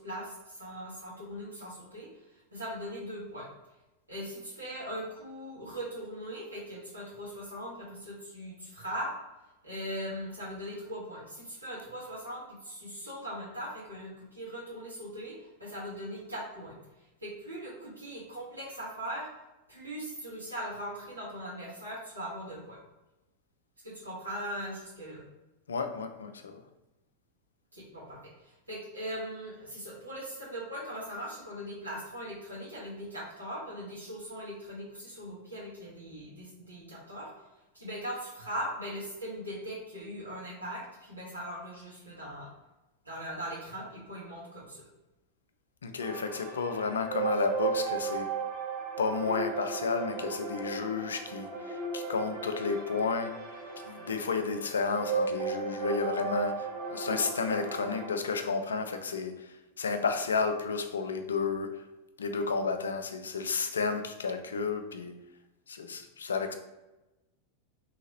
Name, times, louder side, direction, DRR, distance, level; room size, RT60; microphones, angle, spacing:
voice 1, 0.0-3.5 4.1-9.1 9.6-16.7 17.2-19.3 19.7-22.8 23.8-25.2 27.7-37.3 37.7-42.5 43.0-44.9, equal, 80° right, -7 dB, 1.3 m, -40 dB
voice 2, 25.7-26.6 45.8-48.3 49.0-53.4 53.9-61.8 62.2-65.1 65.7-66.5, left 4 dB, 70° left, 7 dB, 0.3 m, -32 dB
sound 1, 46.0-58.1, right 5 dB, 20° right, 0.8 m, -35 dB
3.3 x 2.8 x 2.9 m, 1.0 s
figure-of-eight pair, 90°, 0 cm